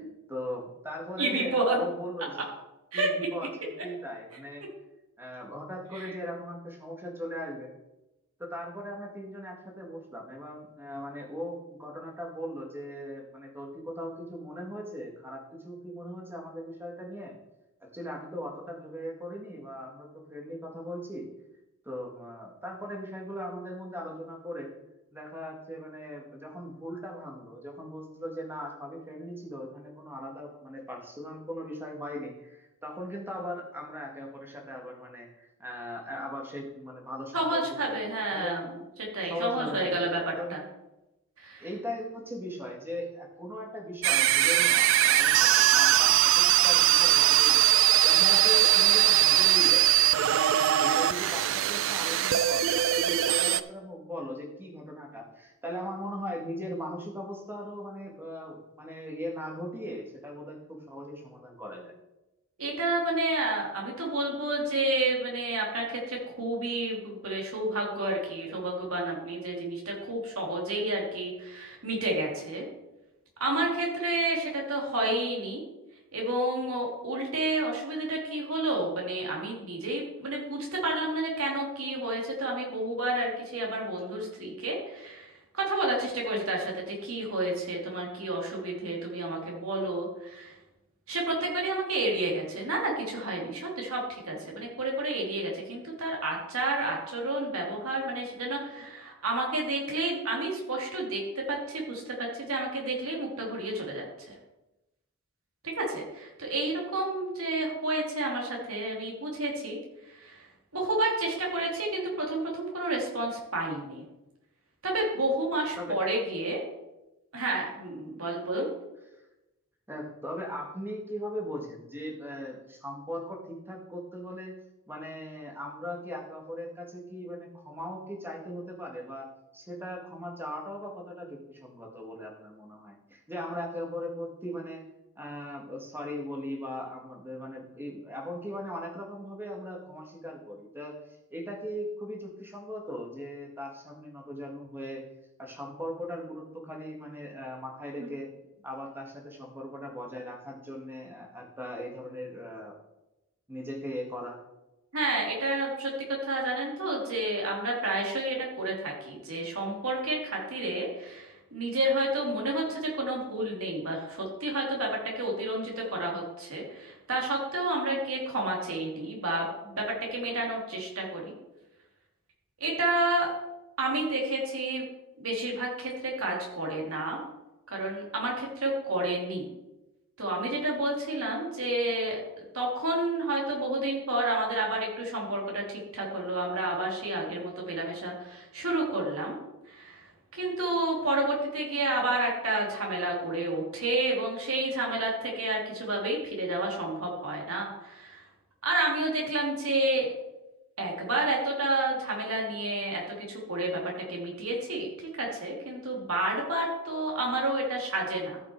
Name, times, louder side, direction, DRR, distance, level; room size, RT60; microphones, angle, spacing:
voice 1, 0.3-2.4 2.9-3.5 3.8-4.7 5.2-7.7 8.4-17.3 17.8-21.3 21.8-24.7 25.1-38.5 39.2-40.6 41.6-47.6 48.0-49.8 50.7-61.9 115.8-116.0 119.9-124.6 124.9-134.9 135.2-145.1 145.4-148.3 148.6-152.7 153.5-154.4, equal, 10° right, 1 dB, 1.8 m, -39 dB
voice 2, 1.2-1.8 2.9-3.1 5.9-6.1 37.3-38.6 39.0-40.6 41.4-41.7 62.6-72.7 73.4-75.6 76.1-90.5 91.1-104.4 105.8-109.8 110.1-110.5 110.7-114.0 114.8-116.6 117.3-118.7 148.0-148.1 154.9-171.3 172.6-173.3 173.8-174.9 175.2-177.2 177.7-179.5 180.2-189.4 189.7-190.0 190.3-198.2 198.6-200.1 200.8-203.8 204.1-204.9 205.2-208.4, right 2 dB, 85° right, -1 dB, 2.9 m, -30 dB
sound 1, 44.0-53.6, right 12 dB, 65° right, 0.4 m, -21 dB
13.5 x 5.9 x 4.5 m, 0.97 s
head